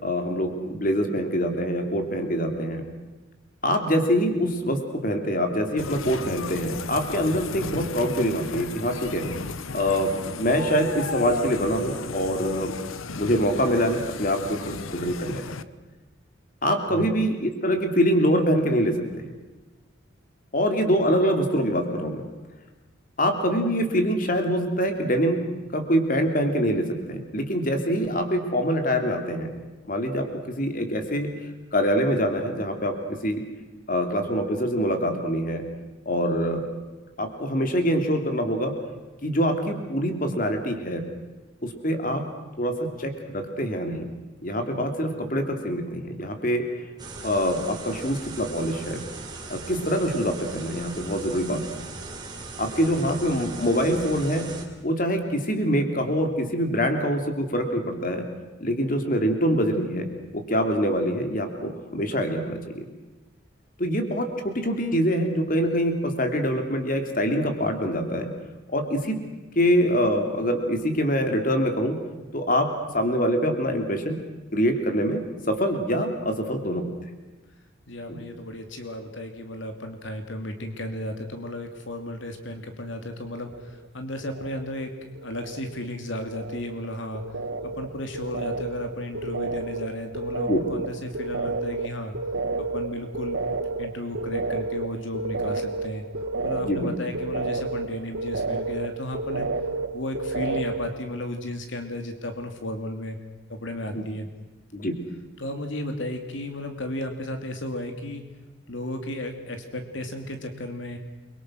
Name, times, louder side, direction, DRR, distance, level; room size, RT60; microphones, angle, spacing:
voice 1, 0.0-2.8 3.6-9.3 9.7-12.7 13.2-15.4 16.6-19.3 20.5-22.2 23.2-25.4 25.7-29.5 29.9-31.3 31.7-33.4 33.9-35.6 36.0-36.6 37.2-38.7 39.2-41.0 41.6-42.2 42.6-44.0 44.4-46.6 47.2-49.0 49.5-51.6 52.6-54.5 54.8-58.2 58.6-60.1 60.3-62.9 63.8-68.3 68.7-69.2 69.5-72.0 72.3-72.7 72.9-74.2 74.5-75.2 75.5-76.9 78.1-78.2 90.5-90.6 96.6-96.9 103.9-104.0 104.7-105.0, equal, 40° left, 5 dB, 3.0 m, -25 dB
sound 1, 5.8-15.6, left 4 dB, 85° left, 1.0 m, -34 dB
sound 2, 47.0-54.6, right 3 dB, 20° right, 4.0 m, -39 dB
voice 2, 77.9-87.2 87.6-92.1 92.6-93.4 93.8-96.0 96.4-99.5 99.9-103.2 103.5-104.3 105.4-108.2 108.7-111.0, left 1 dB, 65° left, 6 dB, 2.6 m, -34 dB
sound 3, 83.3-83.9 84.1-84.9 85.1-100.9, right 3 dB, 75° right, 1.4 m, -31 dB
30.0 x 23.5 x 6.3 m, 1.2 s
head